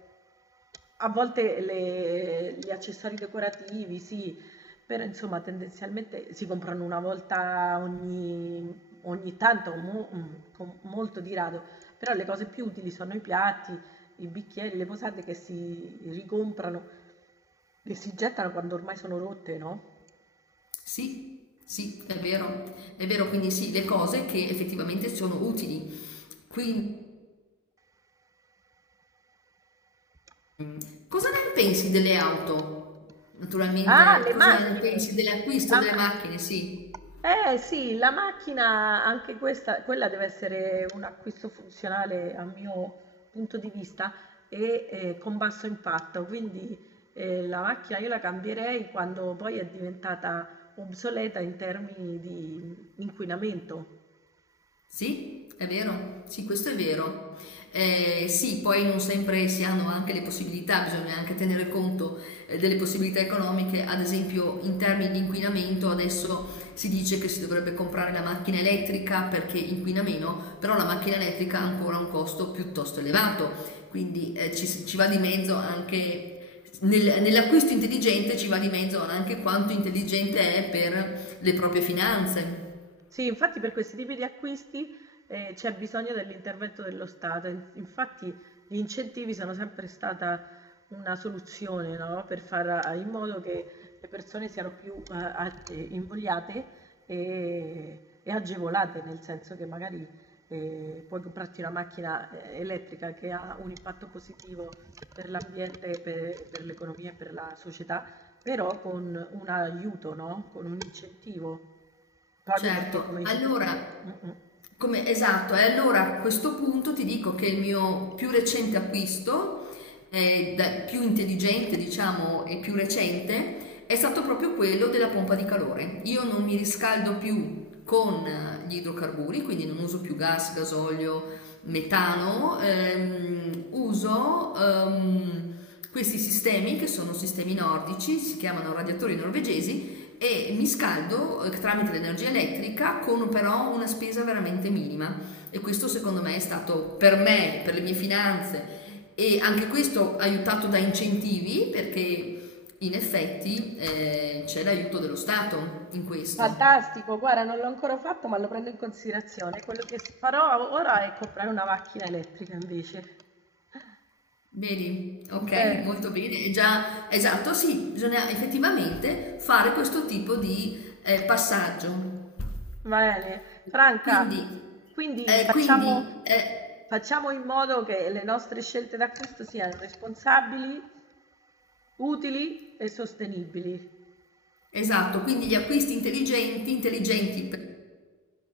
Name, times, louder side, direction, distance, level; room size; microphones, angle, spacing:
voice 1, 1.0-8.8 9.0-13.8 14.2-16.8 17.9-19.8 33.9-35.0 35.7-36.0 37.2-42.9 43.3-44.3 44.5-46.8 47.2-50.5 50.8-53.9 83.1-88.4 88.7-96.7 97.1-98.0 98.3-100.1 100.5-104.7 105.2-108.1 108.5-111.6 112.5-113.5 114.0-114.4 156.4-163.1 163.7-164.0 165.4-165.8 172.8-174.3 175.0-176.0 176.9-180.9 182.0-183.8, right 3 dB, 15° right, 0.3 m, -30 dB
voice 2, 20.9-21.3 21.7-26.2 26.5-26.8 30.6-32.7 33.4-34.2 34.5-36.7 55.0-55.3 55.6-76.3 76.7-82.6 112.6-113.9 114.8-127.6 127.9-135.5 135.9-152.4 152.8-156.5 164.5-172.5 174.1-174.4 175.3-176.0 176.3-176.5 184.7-187.6, left 3 dB, 80° left, 1.4 m, -26 dB
15.5 x 11.0 x 6.6 m
head